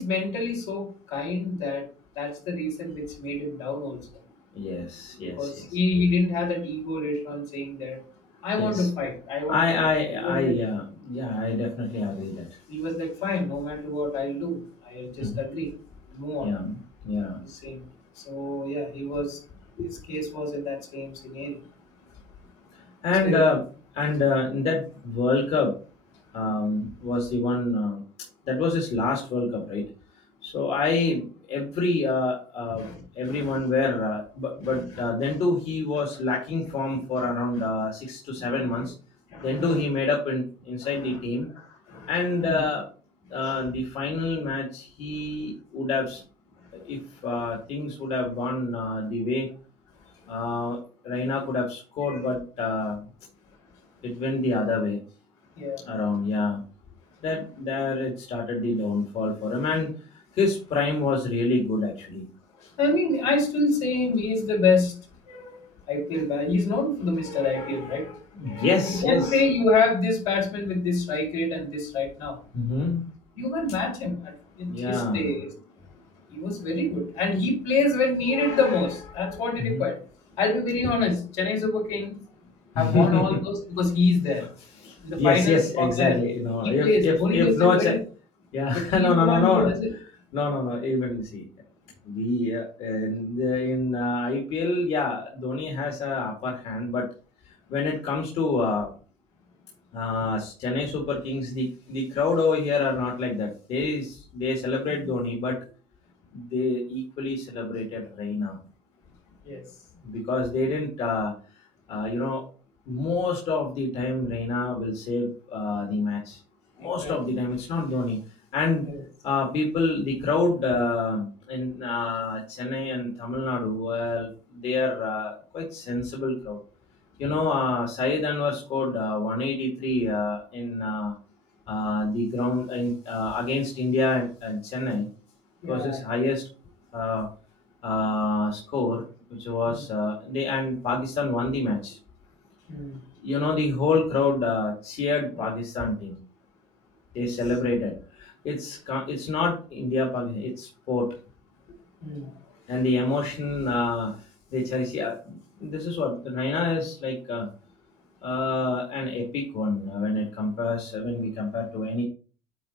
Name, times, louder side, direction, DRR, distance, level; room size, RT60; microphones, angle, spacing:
voice 1, 0.0-1.8 2.1-4.0 5.2-8.0 8.4-9.6 10.2-10.6 12.7-15.7 16.1-16.5 17.4-17.8 18.1-19.4 19.8-21.6 23.2-23.4 32.7-33.6 34.5-35.3 38.4-38.7 39.3-39.8 40.8-41.2 41.6-42.1 42.4-42.6 43.3-43.5 52.0-52.2 55.6-55.8 62.8-64.9 65.3-65.6 65.9-72.4 73.3-75.5 76.3-80.0 80.4-82.2 82.8-84.4 85.0-86.2 86.6-88.0 88.7-89.9 104.9-105.0 109.4-109.6 116.8-117.2 118.9-119.0 135.6-136.2 139.7-139.8 142.7-143.0 147.2-147.3 152.0-152.3, left 3 dB, 85° left, -1 dB, 4.6 m, -27 dB
voice 2, 4.5-5.8 8.6-8.9 9.5-12.5 15.2-15.4 16.4-16.8 17.0-17.4 19.8-19.9 23.0-23.6 23.9-25.7 26.3-28.0 28.5-29.8 30.4-32.9 33.2-38.9 39.4-41.5 42.1-42.8 43.3-46.2 46.9-49.5 50.3-50.8 51.0-53.0 54.0-55.0 55.8-56.6 57.2-59.9 60.4-62.2 68.3-69.4 72.5-73.0 74.7-75.4 79.6-79.8 82.7-83.4 84.8-87.9 88.5-89.7 90.3-91.4 92.1-97.1 97.7-98.9 99.9-105.6 106.3-108.6 110.0-111.3 111.9-112.4 112.9-116.4 116.8-118.2 118.5-118.8 119.2-124.3 124.6-126.6 127.2-131.1 131.7-135.1 135.7-136.4 136.9-137.3 137.8-139.0 139.4-142.0 143.2-146.2 147.1-147.9 148.2-151.1 152.7-154.1 154.5-157.5 158.2-162.0, left 3 dB, 60° left, -1 dB, 2.1 m, -27 dB
9.2 x 4.1 x 4.2 m, 0.38 s
cardioid pair, 125°, 11 cm